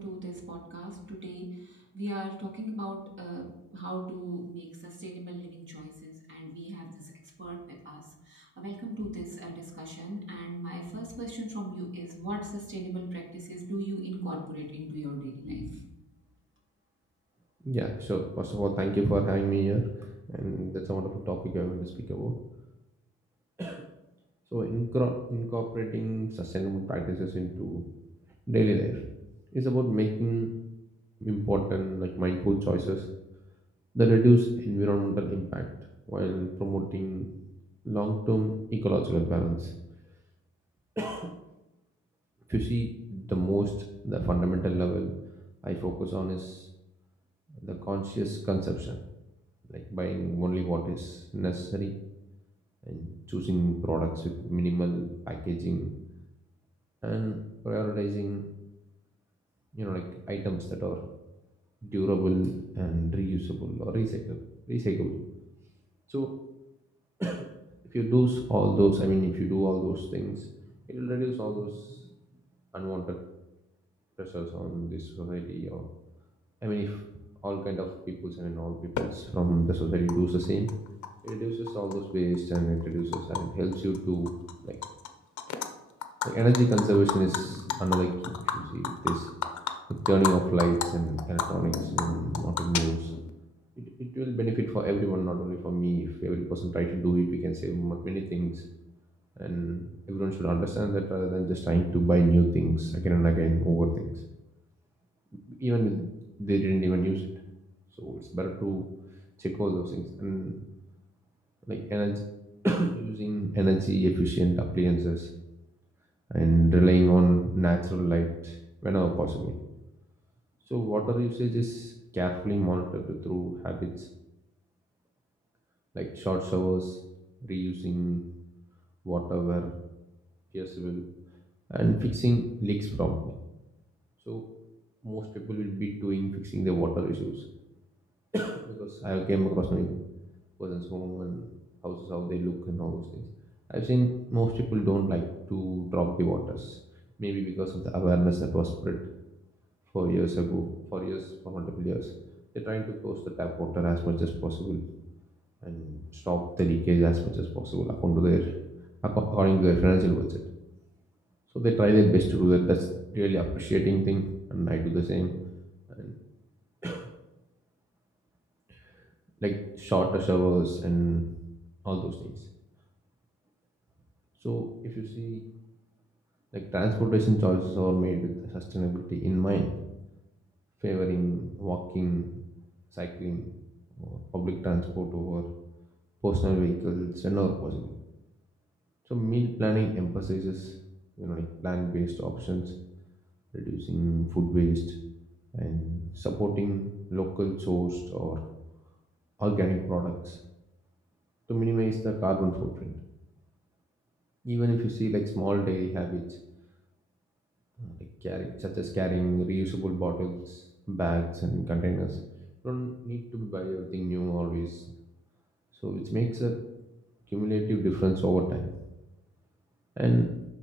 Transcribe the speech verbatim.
to this podcast. Today, we are talking about uh, how to make sustainable living choices, and we have this expert with us. Uh, welcome to this uh, discussion. And my first question from you is, what sustainable practices do you incorporate into your daily life? Yeah, sure. First of all, thank you for having me here. And that's a wonderful topic I'm going to speak about. So, incro- incorporating sustainable practices into daily life is about making important, like mindful choices that reduce environmental impact while promoting long term ecological balance. If you see the most, the fundamental level I focus on is the conscious consumption, like buying only what is necessary and choosing products with minimal packaging and prioritizing, you know, like items that are durable and reusable or recyclable. Recyclable. So if you do all those, I mean, if you do all those things, it will reduce all those unwanted pressures on this society. Or I mean, if all kind of peoples and all peoples from the society do the same, it reduces all those waste and it reduces and it helps you to like, like energy conservation is another key. You see this the turning off lights and electronics and not in use. It, it will benefit for everyone, not only for me. If every person try to do it, we can save mo- many things. And everyone should understand that rather than just trying to buy new things again and again over things. Even if they didn't even use it. So it's better to check all those things and like energy using energy efficient appliances and relying on natural light whenever possible. So water usage is carefully monitored through habits like short showers, reusing water where possible, and fixing leaks properly. So most people will be doing fixing the water issues because I have came across many person's home and houses how they look and all those things. I've seen most people don't like to drop the waters, maybe because of the awareness that was spread four years ago, four years, for multiple years. They're trying to close the tap water as much as possible and stop the leakage as much as possible according to their according to their financial budget. So they try their best to do that. That's really appreciating thing, and I do the same. And like shorter showers and all those things. So if you see, like transportation choices are made with sustainability in mind, favoring walking, cycling, or public transport over personal vehicles whenever possible. So meal planning emphasizes, you know, like plant-based options, reducing food waste, and supporting local sourced or organic products to minimize the carbon footprint. Even if you see like small daily habits, like carry, such as carrying reusable bottles, bags, and containers, you don't need to buy everything new always. So which makes a cumulative difference over time. And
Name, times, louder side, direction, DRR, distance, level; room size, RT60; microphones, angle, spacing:
voice 1, 0.0-7.0 7.4-15.8, right 1 dB, 40° right, -2 dB, 2.6 m, -38 dB
voice 2, 17.6-22.3 23.6-23.9 24.5-27.8 28.5-29.0 29.5-30.5 31.2-33.1 33.9-35.7 36.1-37.3 37.8-39.7 41.0-41.4 42.5-43.7 44.0-45.1 45.6-46.7 47.6-48.9 49.7-51.9 52.9-55.9 57.0-57.4 57.6-58.4 59.7-61.0 61.8-64.4 64.7-65.2 66.1-66.3 67.2-67.5 67.9-70.5 70.9-72.0 72.7-73.2 74.2-75.8 76.6-77.0 77.4-80.7 81.2-84.3 84.6-84.8 86.2-89.3 90.1-93.1 93.8-98.6 99.4-104.1 105.6-106.1 106.4-107.3 108.0-108.8 109.4-110.6 111.7-112.2 112.6-115.3 116.3-119.5 120.7-124.1 125.9-127.0 127.4-128.3 129.0-129.7 130.5-131.0 131.7-133.1 134.3-134.5 135.0-137.4 138.3-140.0 140.6-141.5 141.8-143.2 143.7-146.8 147.2-149.0 149.9-152.1 152.5-154.8 155.6-158.5 159.0-160.3 161.5-162.9 163.1-165.3 166.0-166.1 166.8-167.1 168.7-168.8 169.4-171.3 171.8-172.4 174.4-175.4 176.5-179.7 180.8-182.4 182.9-183.5 184.0-185.4 186.2-187.9 189.1-190.7 191.2-192.7 193.5-194.8 195.5-198.4 199.4-200.4 201.5-202.9 204.4-206.4 207.8-207.9 208.2-212.2 212.6-214.9 215.8-216.6 217.3-218.7 220.0-220.3, right 1 dB, 10° right, 2 dB, 0.6 m, -28 dB
Animal, 79.0-79.1 80.1-80.2 80.4-81.3 81.7-83.4 83.7-84.0 84.3-85.1 85.4-85.7 86.0-90.3 90.6-90.9 91.2-93.3, left 8 dB, 75° left, 0.8 m, -32 dB
11.0 x 4.2 x 2.9 m, 0.95 s
cardioid pair, 90°, 30 cm